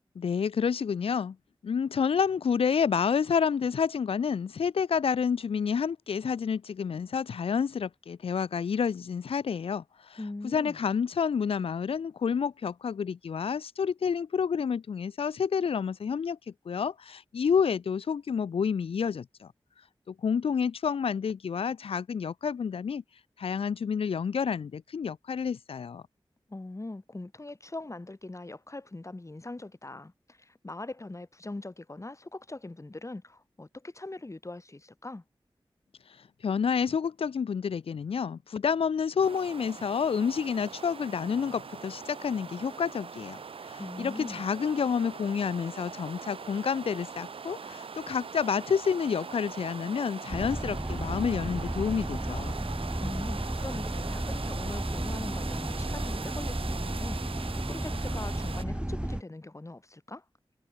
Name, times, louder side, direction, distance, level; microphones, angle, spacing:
voice 1, 0.2-1.4 1.6-10.2 10.4-16.4 16.7-19.5 20.1-23.0 23.4-26.0 36.1-52.5, left 6 dB, 85° left, 0.5 m, -29 dB
voice 2, 10.2-10.8 26.5-35.2 43.8-44.4 53.0-60.2, left 2 dB, 30° left, 3.1 m, -41 dB
sound 1, 39.2-58.6, right 5 dB, 75° right, 0.8 m, -41 dB
sound 2, 50.3-59.2, right 1 dB, 10° right, 1.4 m, -33 dB
wide cardioid pair, 55°, 9 cm